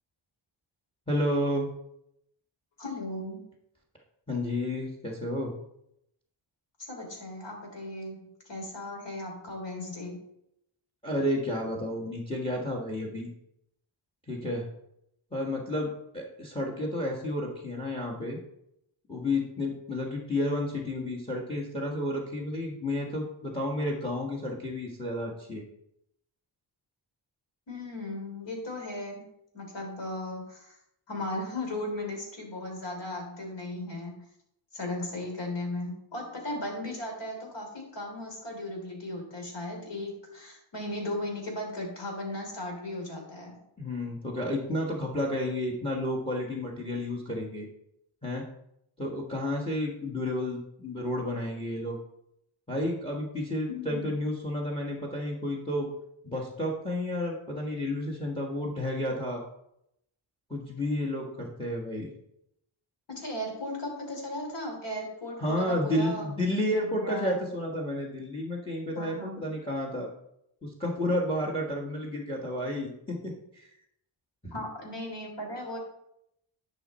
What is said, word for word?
Hello. Hello. हाँ जी, कैसे हो? सब अच्छा है, आप बताइए कैसा है आपका वेंसडे? अरे क्या बताऊँ, नीचे गया था भाई अभी। ठीक है। पर मतलब ए- सड़कें तो ऐसी हो रखी है ना यहाँ पे। वो भी इतने मतलब कि टीयर वन सिटी में भी सड़कें इस तरह से हो रखी है, मतलब कि मैं तो बताऊँ मेरे गांव की सड़कें भी इससे ज्यादा अच्छी है। हम्म, ये तो है। मतलब अ, हमारा रोड मिनिस्ट्री बहुत ज्यादा एक्टिव नहीं है सड़क सही करने में। और पता है बन भी जाता है तो काफी कम उसका ड्यूरेबिलिटी होता है, शायद एक महीने दो महीने के बाद गड्ढा बनना स्टार्ट भी हो जाता है। हम्म तो क्या इतना तो घपला करेंगे, इतना लो क्वालिटी मटेरियल यूज करेंगे हैं? तो कहाँ से ड्यूरेबल रोड बनाएंगे ये लोग? भाई अभी पीछे टाइम तो न्यूज़ सुना था मैंने, पता नहीं कोई तो बस स्टॉप था ही यार, पता नहीं रेलवे स्टेशन था, वो ढह गया था। कुछ भी ये लोग करते हैं भाई। अच्छा, एयरपोर्ट का पता चला था? एयरपोर्ट पूरा का हाँ, पूरा दिल दिल्ली एयरपोर्ट का पूरा शायद से सुना था मैंने, दिल्ली में कहीं पे था हाँ एयरपोर्ट, हाँ। पता नहीं कहाँ था। उसका पूरा बाहर का टर्मिनल गिर गया था भाई। हाँ नहीं नहीं, पता है वो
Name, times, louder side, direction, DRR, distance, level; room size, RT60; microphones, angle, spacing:
voice 1, 1.1-1.7 4.3-5.5 11.0-13.3 14.3-14.6 15.3-18.4 19.1-25.6 43.8-47.7 48.2-48.4 49.0-52.0 52.7-55.9 56.2-59.4 60.5-62.1 65.4-70.1 70.6-73.7 74.4-74.5, left 1 dB, 10° left, 0 dB, 1.5 m, -31 dB
voice 2, 2.8-3.4 6.9-10.2 27.7-29.3 29.5-30.8 31.1-34.2 34.7-43.6 53.7-54.1 63.1-67.3 68.9-69.5 74.5-75.8, left 1 dB, 60° left, 1 dB, 3.4 m, -36 dB
10.5 x 5.5 x 4.3 m, 0.79 s
wide cardioid pair, 110°, 49 cm